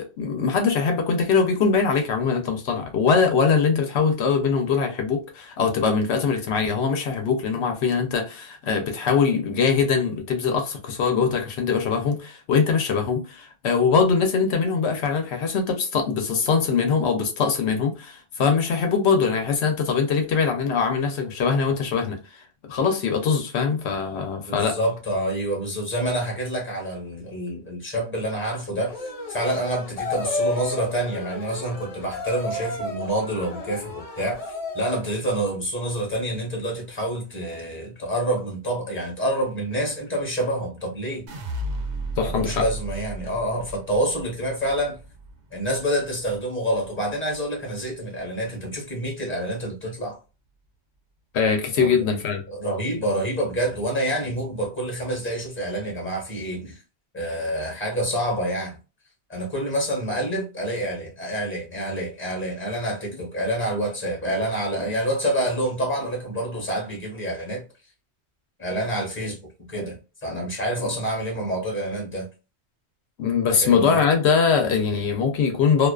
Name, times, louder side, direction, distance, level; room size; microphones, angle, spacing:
voice 1, 0.0-24.8 42.2-42.7 51.3-52.4 73.2-75.9, left 5 dB, 75° left, 0.8 m, -22 dB
voice 2, 24.5-41.3 42.2-45.0 45.5-50.2 51.7-51.9 52.5-56.8 57.1-58.8 59.3-67.6 68.6-72.3 73.5-74.0, right 1 dB, 10° left, 1.0 m, -27 dB
sound 1, 28.9-35.0, left 2 dB, 40° left, 0.6 m, -32 dB
sound 2, 41.3-47.4 47.8-48.4, right 2 dB, 85° right, 1.0 m, -35 dB
2.4 x 2.3 x 2.2 m
omnidirectional pair, 1.1 m